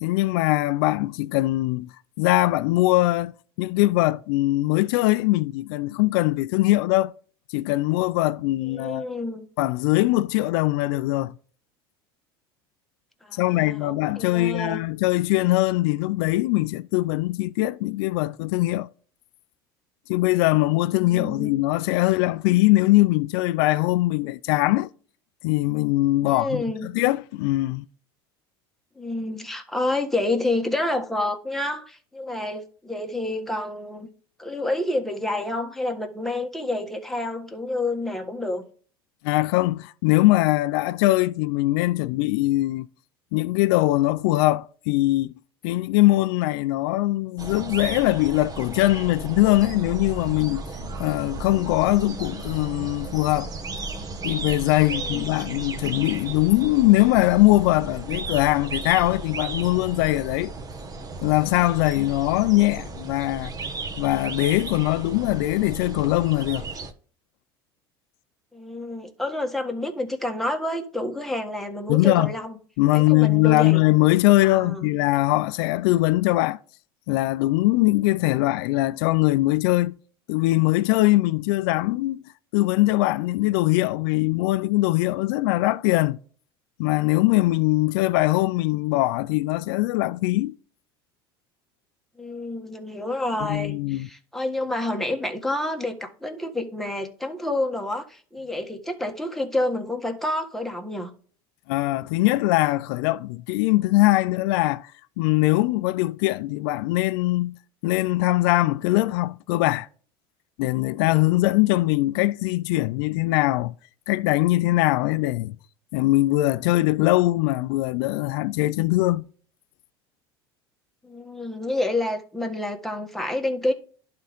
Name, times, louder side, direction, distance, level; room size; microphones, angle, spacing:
voice 1, 0.0-1.9 2.2-3.3 3.6-7.1 7.5-9.0 9.6-11.4 13.3-18.9 20.1-24.9 25.4-27.9 39.2-42.9 43.3-45.3 45.6-50.6 51.0-53.5 54.2-60.5 61.2-63.5 64.0-66.7 71.9-72.3 72.8-76.6 77.1-79.9 80.3-82.2 82.5-86.2 86.8-90.5 93.4-94.1 101.7-104.9 105.2-107.6 107.8-109.9 110.6-113.7 114.1-115.6 115.9-119.2, left 18 dB, 75° left, 0.4 m, -21 dB
voice 2, 8.7-9.5 13.2-14.8 20.9-21.5 26.3-26.9 29.0-34.1 34.4-38.6 54.9-55.3 68.5-72.5 72.9-73.8 74.5-74.8 92.2-101.1 121.0-123.7, left 2 dB, ahead, 1.5 m, -29 dB
sound 1, 47.4-66.9, right 3 dB, 30° right, 1.2 m, -35 dB
11.5 x 3.8 x 3.5 m
hypercardioid pair, 90°, 13 cm